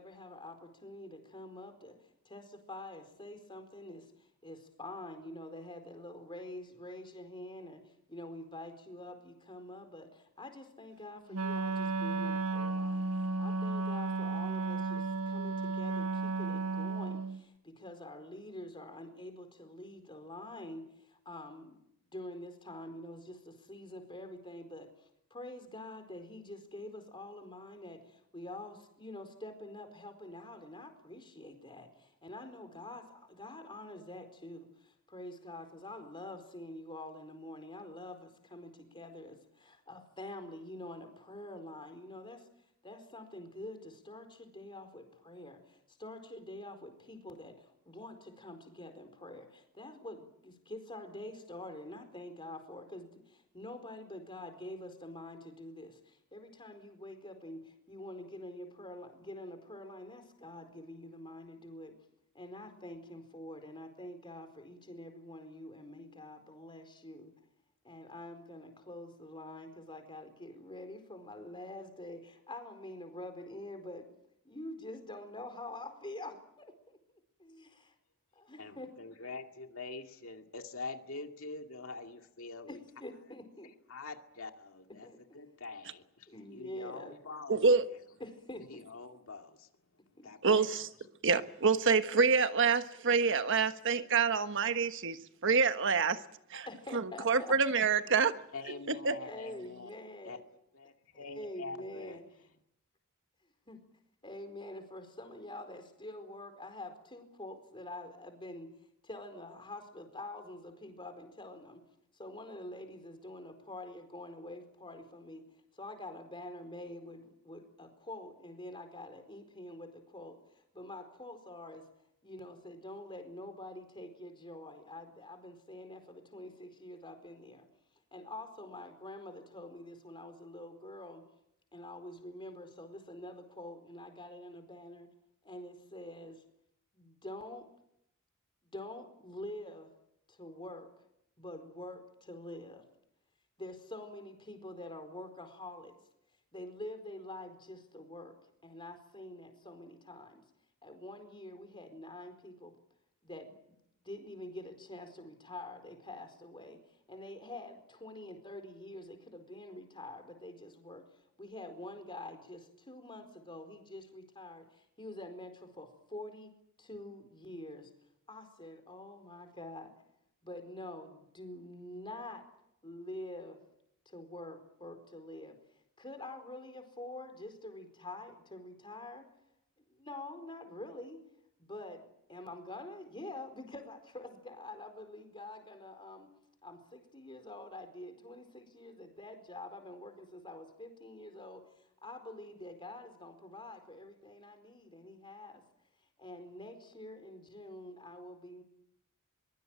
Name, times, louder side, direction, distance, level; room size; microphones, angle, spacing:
voice 1, 0.0-7.8 8.1-21.8 22.1-42.5 42.8-62.0 62.3-67.3 67.8-74.1 74.4-77.0 77.4-77.9 78.3-79.1 82.7-83.7 85.0-85.4 86.3-87.1 88.2-88.8 90.2-90.3 96.7-97.6 99.2-100.4 101.1-102.2 103.7-103.8 104.2-108.7 109.0-111.8 112.1-115.4 115.7-121.8 122.2-127.7 128.1-131.2 131.7-135.1 135.4-136.4 136.9-137.7 138.7-139.9 140.3-140.9 141.4-142.8 143.6-146.0 146.5-148.4 148.6-150.4 150.8-152.8 153.2-153.7 154.0-161.0 161.4-166.5 166.8-167.9 168.3-169.9 170.4-172.4 172.8-173.6 174.1-175.6 176.0-179.3 179.9-181.2 181.6-186.3 186.6-191.6 192.0-195.6 196.2-198.6, left 1 dB, 25° left, 4.5 m, -47 dB
Wind instrument woodwind instrument, 11.3-17.4, right 3 dB, 85° right, 1.5 m, -33 dB
voice 2, 78.6-82.8 83.9-87.6 88.6-89.7 90.2-90.8 98.5-99.9 100.2-100.4 100.7-102.2, left 3 dB, 70° left, 2.3 m, -45 dB
voice 3, 87.5-87.8 90.4-90.9 91.2-96.2 96.5-96.7 96.9-98.3 99.0-99.1, right 5 dB, 60° right, 1.3 m, -27 dB
23.5 x 23.0 x 9.0 m
head